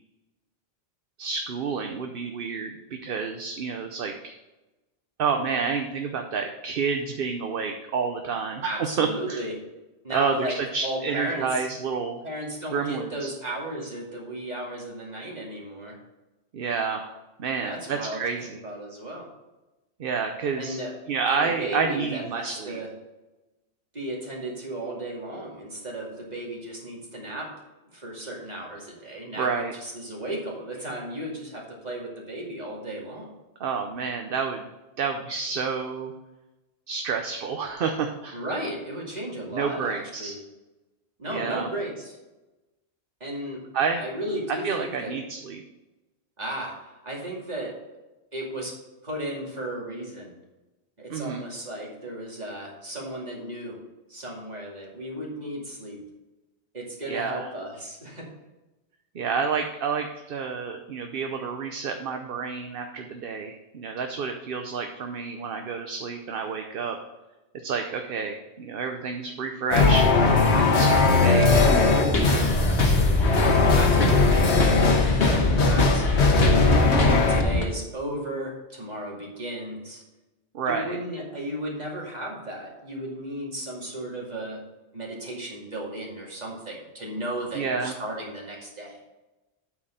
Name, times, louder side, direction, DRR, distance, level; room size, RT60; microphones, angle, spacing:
voice 1, 1.2-4.3 5.2-9.4 10.1-12.2 12.7-13.3 16.5-17.1 17.4-18.4 20.0-20.8 21.1-22.8 29.4-29.7 33.6-34.7 35.0-36.1 36.9-38.4 39.5-40.3 41.3-41.7 43.7-44.0 44.6-45.6 51.1-51.4 57.1-57.5 59.1-67.0 67.6-70.0 70.5-71.9 72.1-72.5 80.5-81.0 87.5-88.0, right 5 dB, 60° right, 5 dB, 0.9 m, -29 dB
voice 2, 8.6-9.6 10.0-11.7 12.2-16.0 17.6-19.3 20.6-20.9 21.3-22.9 23.9-27.5 27.9-33.3 38.3-40.4 41.2-42.2 43.2-43.6 44.0-45.2 46.4-47.8 48.3-48.8 49.0-50.3 51.0-53.8 54.1-56.0 56.7-58.3 72.6-80.0 80.6-84.7 84.9-89.0, right 1 dB, 40° right, -3 dB, 2.5 m, -35 dB
sound 1, 69.7-77.4, left 4 dB, 85° left, 1.4 m, -20 dB
sound 2, 72.1-77.6, left 1 dB, 65° left, 1.6 m, -23 dB
8.8 x 4.8 x 6.5 m, 1.0 s
omnidirectional pair, 1.1 m